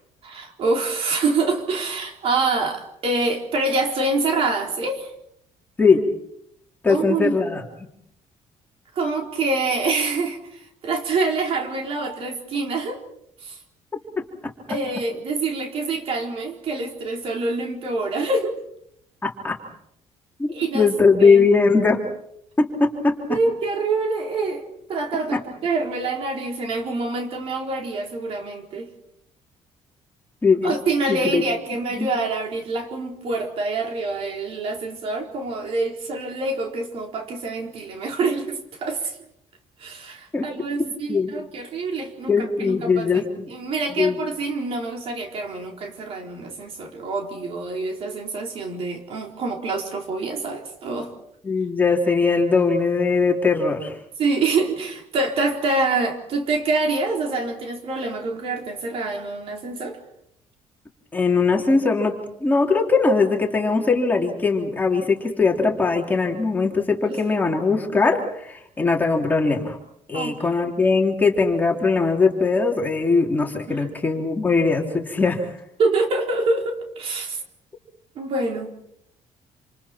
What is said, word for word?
Uf. Ah, eh, pero ya estoy encerrada, ¿sí? Sí, estás Uy, encerrada. como que trato de alejarme en la otra esquina. Eh, decirle que se calme, que el estrés solo lo empeora. Y Lo no estás sé, viviendo. ay, qué horrible. eh, tratar de protegerme la nariz en algún momento me ahogaría seguramente. Sí, O si no, sí, le creo diría que me que ayudara a abrir la compuerta de arriba del ascensor, como de, solo le digo que es como para que se ventile mejor el espacio. Algo así, sí, no, qué horrible, que nunca, que sí, nunca que ya, pase. Y mira que de por sí no me gustaría quedarme nunca encerrada en un ascensor. Odio, odio esa sensación de mm, como claustrofobia, ¿sabes? Oh. ya sería el doble de, de terror. Sí, ¿Tú, tú- tú- tú te quedarías? O sea, ¿no tienes problema con quedarte encerrada en un ascensor? En un ascensor no, no creo que no, desde que tenga un celular y que avise que estoy atrapada y que en algún momento sepa que me van a buscar, eh, no tengo problema. Eh, con Ok. alguien que tenga problemas de pedos, eh, no sé, creo que moriría asfixiada. Bueno.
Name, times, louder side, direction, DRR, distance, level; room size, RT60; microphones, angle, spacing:
voice 1, 0.2-5.1 6.9-7.3 9.0-13.0 13.4-13.6 14.7-18.6 20.5-20.9 21.2-21.4 23.3-24.6 24.9-28.9 30.6-39.2 39.8-40.8 41.1-43.2 43.5-51.1 54.2-60.0 67.0-67.2 70.1-70.4 73.7-73.8 75.8-77.4 78.2-78.7, right 3 dB, 50° right, 2 dB, 4.1 m, -26 dB
voice 2, 6.8-7.6 19.2-19.5 20.4-22.0 22.6-23.2 30.4-30.8 31.1-31.4 32.0-32.1 40.3-40.4 40.8-41.3 42.3-43.5 44.0-44.2 51.4-54.0 61.1-62.1 62.4-69.8 70.1-75.5, left 4 dB, 15° left, 0 dB, 3.3 m, -20 dB
28.0 x 28.0 x 4.5 m, 0.73 s
cardioid pair, 160°, 12 cm